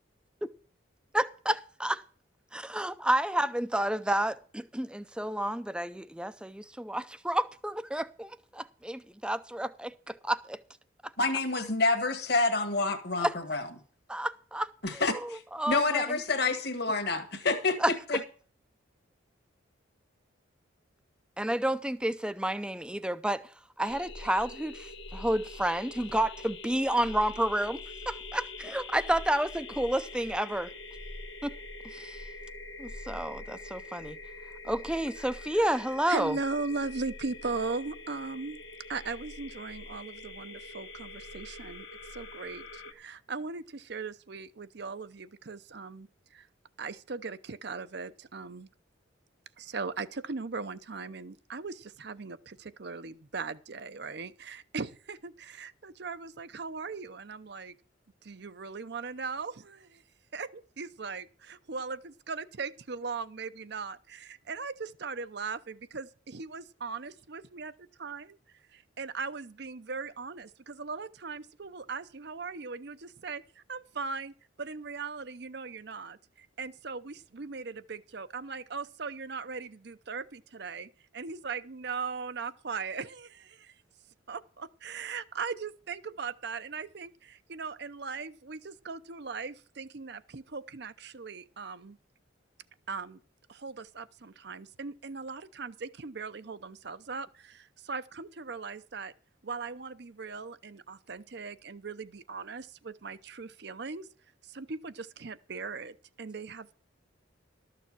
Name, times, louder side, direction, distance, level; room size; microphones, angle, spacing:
voice 1, 1.1-2.0 2.5-10.6 13.2-13.3 14.1-16.2 17.8-17.9 21.4-23.4 23.8-27.8 28.1-30.7 31.4-31.5 31.8-32.2 32.8-34.2 34.6-36.3, right 1 dB, 5° right, 0.5 m, -30 dB
voice 2, 11.2-13.7 14.8-15.2 15.7-18.2, left 3 dB, 55° left, 1.7 m, -28 dB
sound 1, 23.8-42.9, left 2 dB, 70° left, 1.5 m, -44 dB
voice 3, 36.1-38.6 38.9-46.5 46.8-48.7 49.6-57.7 58.2-60.0 60.3-67.7 68.0-68.4 68.7-74.3 74.6-83.7 84.3-92.0 92.9-93.2 93.5-99.1 99.4-104.1 104.4-106.7, right 4 dB, 55° right, 0.7 m, -39 dB
13.0 x 6.8 x 6.1 m
head